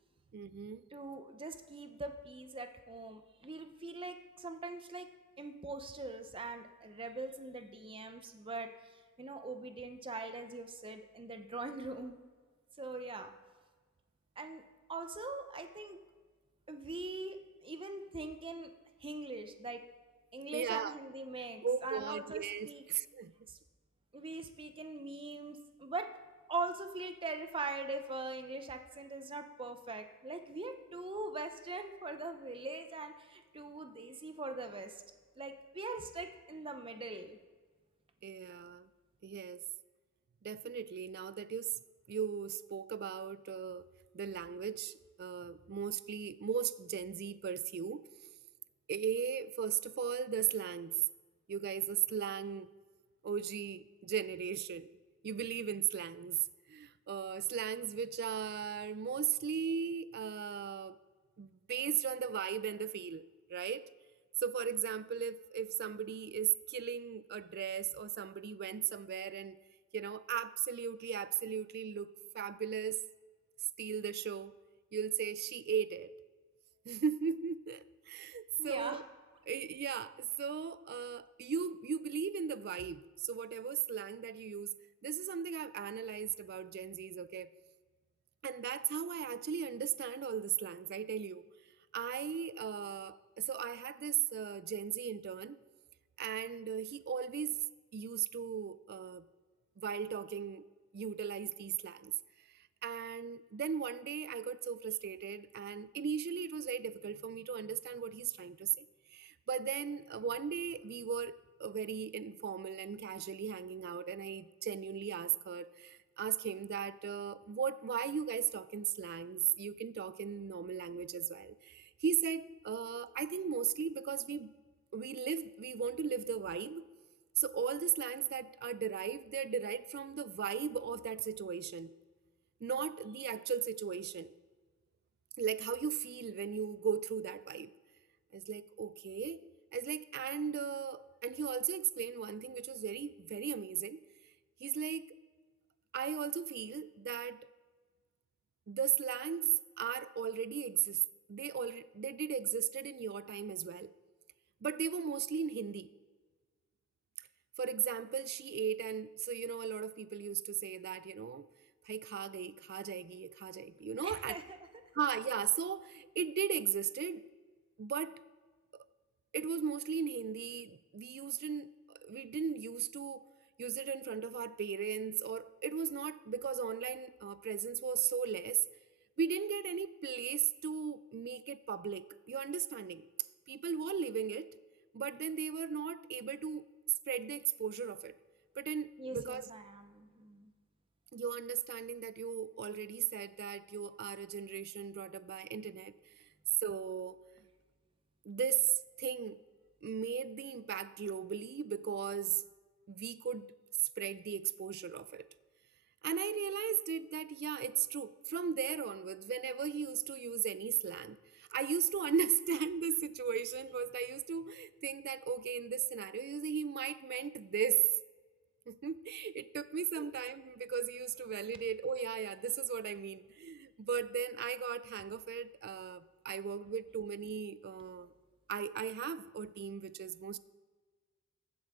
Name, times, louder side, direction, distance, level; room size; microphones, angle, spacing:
voice 1, 0.3-0.8 20.5-20.9 21.6-23.3 38.2-38.9 39.2-39.6 40.4-41.8 42.1-43.8 44.1-44.9 45.2-48.3 48.9-50.9 51.5-52.7 53.2-54.9 55.2-56.4 56.7-61.0 61.4-63.2 63.5-63.9 64.4-69.6 69.9-73.0 73.8-74.6 74.9-76.1 76.9-79.0 79.5-84.8 85.0-87.5 88.4-91.4 91.9-95.6 96.2-97.6 97.9-99.2 99.8-100.6 100.9-102.1 102.8-108.9 109.1-124.5 124.9-126.9 127.4-131.9 132.6-134.3 135.4-137.7 138.3-139.4 139.7-144.0 144.6-145.1 145.9-147.5 148.7-151.0 151.3-153.9 154.6-155.9 157.6-161.5 161.9-164.4 164.9-167.2 167.8-168.2 169.3-173.2 173.6-178.6 179.2-183.0 183.5-184.5 184.9-186.6 187.1-188.2 188.6-189.5 191.1-195.9 196.6-197.2 198.2-199.4 199.8-202.4 202.9-203.5 204.0-205.3 206.0-217.8 218.7-228.1 228.5-230.4, right 8 dB, 50° right, 0.3 m, -37 dB
voice 2, 0.9-5.1 5.4-8.7 9.2-12.2 12.8-13.3 14.4-14.6 14.9-16.0 16.7-17.4 17.6-18.7 19.0-19.8 20.3-22.9 23.5-23.6 24.1-26.1 26.5-35.0 35.4-37.4 78.6-79.0 164.0-164.6 189.0-190.5 220.0-220.1, right 3 dB, 25° right, 0.7 m, -42 dB
15.0 x 7.9 x 3.6 m
head